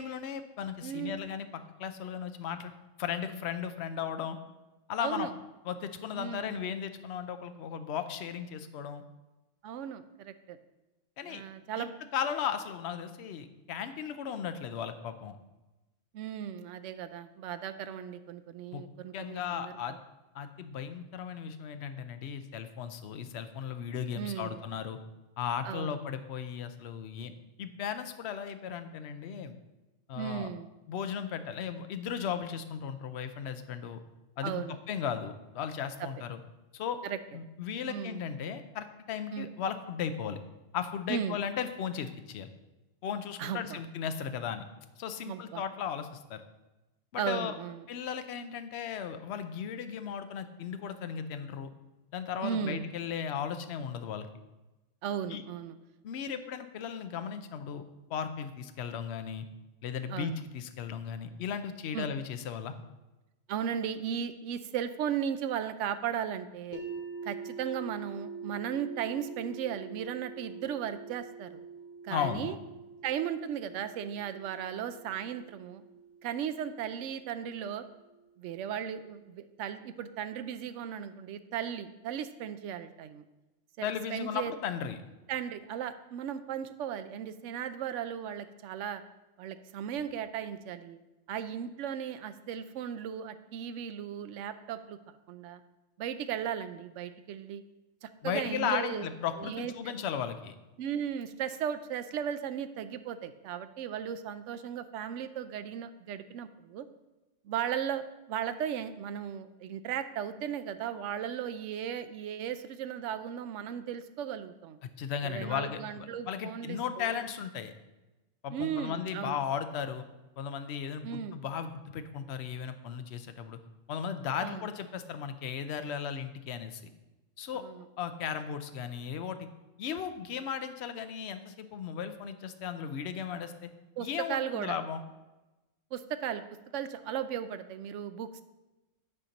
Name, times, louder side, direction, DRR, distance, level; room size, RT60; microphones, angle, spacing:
voice 1, 0.0-1.5 1.8-2.7 3.0-4.4 4.9-5.3 5.6-9.0 11.2-11.4 11.8-11.9 12.1-15.4 18.7-18.8 19.1-20.0 20.3-25.0 25.4-27.3 27.6-29.6 30.1-30.5 30.9-34.0 34.4-34.5 34.9-36.4 36.7-37.0 37.3-40.4 40.7-42.5 43.0-44.6 45.0-46.4 47.1-47.6 47.9-51.7 52.1-54.3 55.3-55.4 56.0-57.8 58.1-59.5 59.8-62.7 72.1-72.6 83.8-85.0 98.2-100.5 114.8-117.7 118.4-120.0 120.4-123.6 123.9-126.8 127.4-127.6 128.0-129.5 129.8-133.7 134.0-135.0, left 8 dB, 60° left, 9 dB, 0.8 m, -36 dB
voice 2, 0.8-1.1 5.0-5.3 6.1-6.6 9.6-10.6 11.3-11.9 16.1-20.0 24.1-24.6 25.6-26.0 30.1-30.7 34.4-34.8 37.0-37.2 37.9-38.2 39.3-39.5 41.1-41.4 43.4-43.8 45.2-45.6 47.2-47.8 52.4-52.8 55.0-55.8 60.1-60.4 61.9-62.1 63.5-66.8 67.2-71.6 72.0-72.6 73.0-75.8 76.2-77.8 78.4-83.2 83.8-84.5 85.3-89.0 89.4-91.0 91.3-95.0 95.3-95.6 96.0-97.6 98.0-99.1 99.4-99.9 100.8-106.9 107.4-114.8 115.2-117.2 118.5-119.4 121.0-121.4 124.4-124.7 127.5-127.8 133.4-133.5 134.0-134.8 135.9-136.4 136.7-138.4, right 9 dB, 70° right, 10 dB, 0.9 m, -36 dB
sound 1, 66.7-78.6, right 5 dB, 35° left, 1.2 m, -45 dB
9.9 x 4.3 x 5.2 m, 1.1 s
omnidirectional pair, 1.4 m